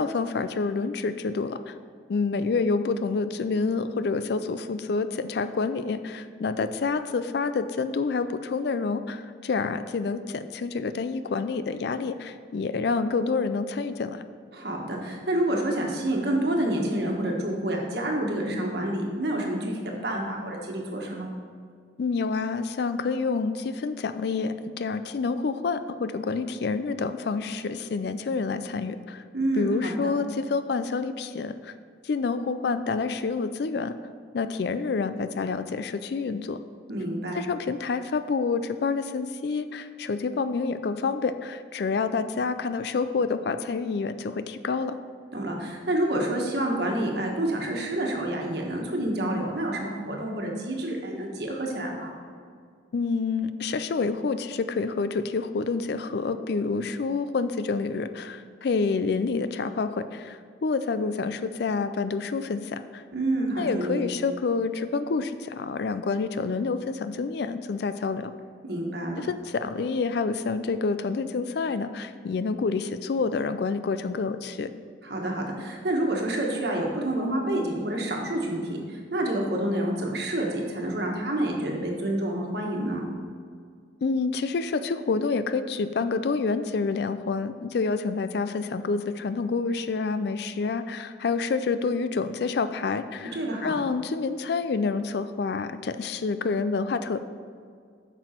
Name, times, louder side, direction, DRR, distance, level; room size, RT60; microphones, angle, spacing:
voice 1, 0.0-1.7 2.1-14.2 22.0-29.2 29.6-31.7 32.0-33.9 34.3-36.6 37.3-45.0 52.9-63.0 63.6-68.3 69.2-74.7 84.0-97.2, left 4 dB, 55° left, 11 dB, 0.4 m, -28 dB
voice 2, 14.5-21.3 29.3-30.1 36.9-37.4 45.3-52.1 63.1-64.0 68.6-69.2 75.0-83.1 93.2-93.7, right 1 dB, 55° right, 0 dB, 1.4 m, -28 dB
8.9 x 6.1 x 4.4 m, 2.1 s
head